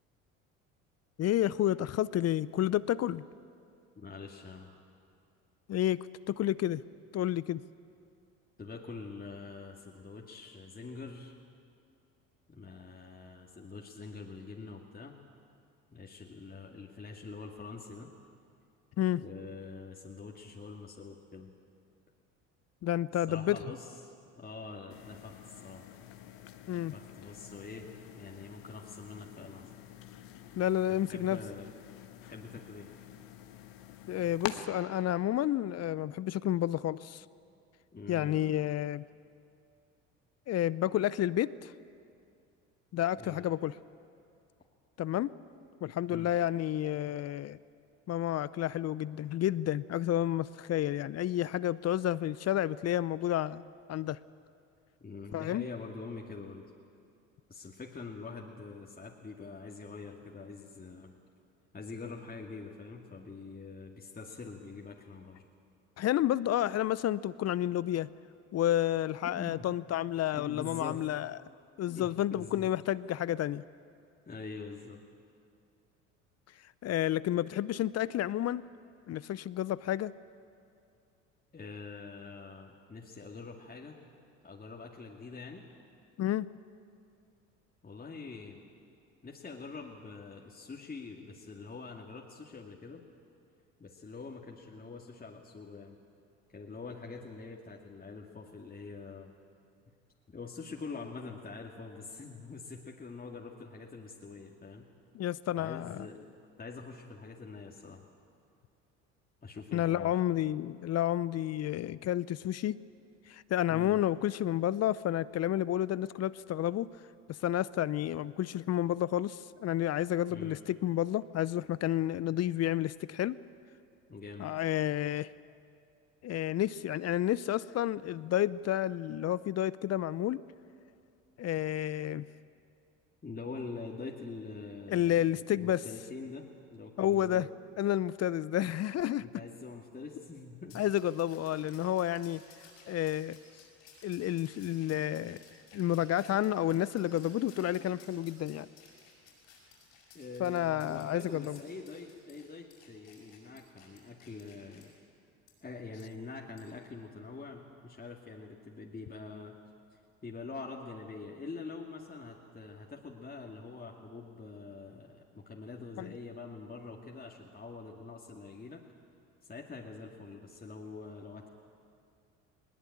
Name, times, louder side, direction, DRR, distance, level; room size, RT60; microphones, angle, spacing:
voice 1, 1.2-3.2 5.7-6.8 7.1-7.6 19.0-19.2 22.8-23.6 26.7-26.9 30.5-31.4 34.1-37.2 38.1-39.0 40.5-41.7 42.9-43.7 45.0-45.3 45.8-47.6 48.1-53.6 53.9-54.2 55.3-55.6 66.0-68.1 68.5-71.3 71.8-73.6 76.8-78.6 79.1-80.1 86.2-86.5 105.1-106.0 109.7-112.8 113.3-116.9 117.3-123.4 124.4-125.3 126.2-130.4 131.4-132.3 134.9-135.8 137.0-137.5 137.8-139.2 140.7-142.4 142.9-143.4 144.0-145.4 145.7-148.7 150.4-151.6 166.0-166.1, left 12 dB, 40° left, 19 dB, 0.6 m, -30 dB
voice 2, 4.0-4.7 8.6-11.4 12.5-15.2 15.9-18.1 19.1-21.5 23.3-25.9 26.9-27.9 28.1-29.7 30.9-31.7 32.3-32.9 37.9-38.4 43.1-43.4 46.1-46.3 55.0-56.7 57.5-61.1 61.7-65.5 69.3-69.7 70.4-71.0 71.9-72.7 74.3-75.0 81.5-84.0 84.4-85.7 87.8-88.6 89.2-93.0 93.8-96.0 96.5-99.3 100.3-104.9 105.6-106.2 106.6-108.1 109.4-110.2 113.7-114.0 120.3-120.6 124.1-124.5 133.2-137.5 139.2-140.8 150.1-154.9 155.6-159.5 160.2-168.8 169.4-171.5, left 4 dB, 25° left, 0 dB, 2.3 m, -45 dB
sound 1, 24.9-34.5, left 13 dB, 65° left, 1.5 m, -47 dB
sound 2, 140.7-154.9 155.5-155.6 156.0-156.1 156.6-156.8, left 5 dB, 80° left, 6.4 m, -58 dB
20.5 x 20.0 x 8.6 m, 2.4 s
hypercardioid pair, 70°, 38 cm